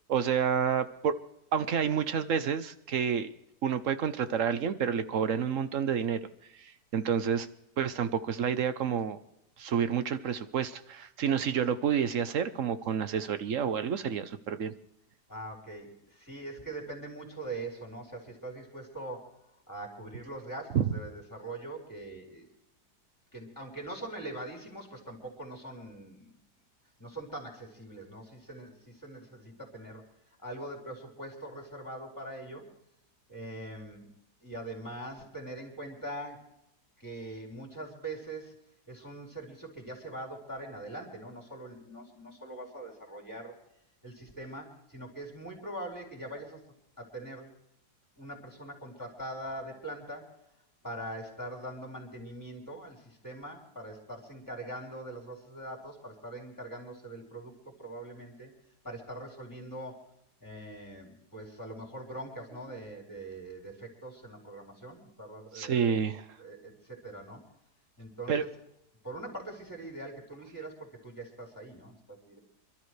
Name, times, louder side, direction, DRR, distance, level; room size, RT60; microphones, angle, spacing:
voice 1, 0.1-1.1 1.5-3.3 3.6-6.2 6.6-7.5 7.8-9.2 9.6-14.7 20.7-20.9 65.5-66.2 68.3-68.4, right 7 dB, 55° right, 11 dB, 1.1 m, -29 dB
voice 2, 15.3-19.4 19.7-22.5 23.3-26.3 27.0-30.0 30.4-32.7 33.3-34.1 34.4-36.6 37.0-38.5 38.9-43.6 44.0-47.5 48.2-50.4 50.8-58.5 58.8-60.0 60.4-65.9 66.4-67.4 68.0-68.5 69.0-72.4, right 1 dB, 10° left, 0 dB, 4.4 m, -42 dB
27.0 x 13.0 x 3.3 m, 0.78 s
omnidirectional pair, 1.8 m